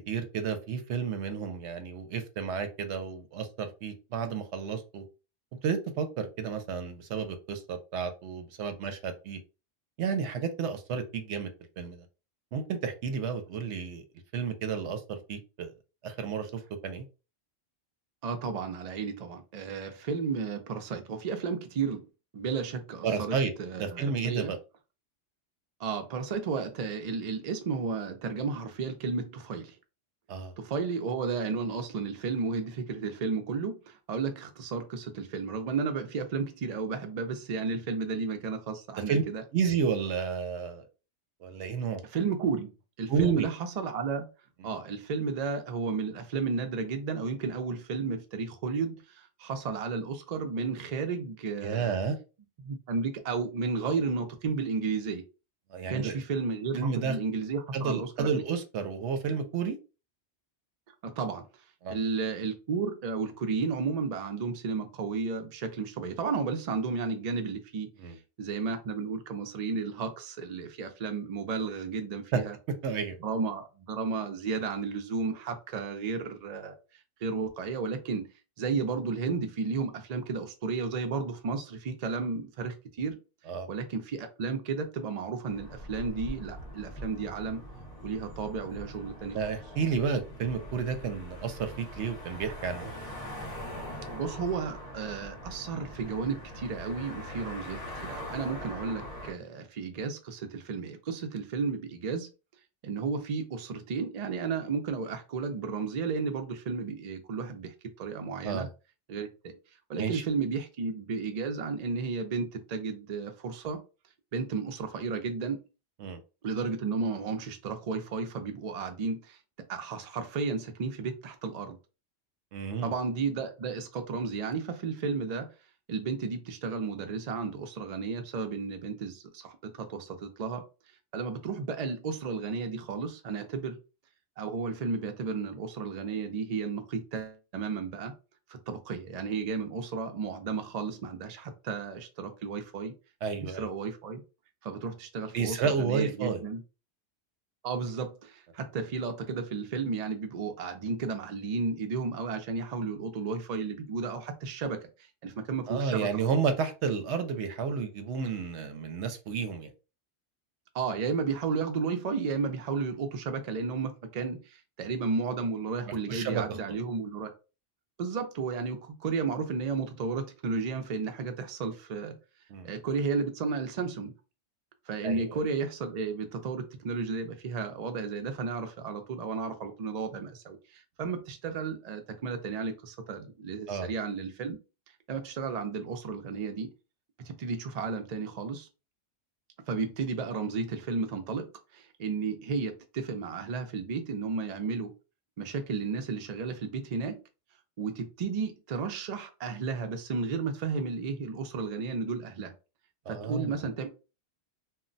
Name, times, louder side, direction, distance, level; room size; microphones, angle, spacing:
voice 1, 0.0-5.0 5.6-9.4 10.0-11.5 11.8-12.1 12.5-14.0 14.3-15.7 16.0-17.0 23.0-24.6 30.3-30.5 39.1-39.2 39.5-40.8 41.4-42.0 43.1-43.4 44.6-44.7 51.6-52.2 55.7-56.1 56.7-57.2 57.7-59.8 61.8-62.0 68.0-68.2 72.3-72.4 72.8-73.2 83.5-83.7 89.3-92.9 108.4-108.7 110.0-110.2 116.0-116.2 122.5-122.9 143.2-143.7 145.3-146.4 155.7-159.7 165.9-166.7 172.5-172.7 175.0-175.4 183.7-183.9 203.1-203.5, right 6 dB, 75° right, 0.8 m, -31 dB
voice 2, 18.2-22.0 22.3-24.5 25.8-29.8 30.6-39.4 42.1-42.7 43.0-44.3 44.6-52.0 52.6-55.2 55.9-58.4 61.0-61.4 61.9-67.9 68.4-72.5 73.2-76.7 77.2-78.3 78.6-83.2 83.7-87.6 88.0-89.4 94.1-102.3 102.8-108.7 109.1-109.5 109.9-113.8 114.3-115.6 116.4-119.4 119.7-121.8 122.8-125.5 125.9-130.6 131.1-133.8 134.4-138.1 138.5-142.9 143.3-144.2 144.6-146.6 147.6-154.8 155.2-156.4 160.7-167.3 168.0-172.2 172.6-174.1 174.9-184.6 185.1-186.7 187.2-188.7 189.7-194.9 195.4-197.2 197.8-202.5 203.1-203.9, right 5 dB, 50° right, 0.5 m, -33 dB
sound 1, 85.5-99.3, left 1 dB, 35° left, 0.9 m, -42 dB
2.2 x 2.1 x 3.8 m
omnidirectional pair, 1.2 m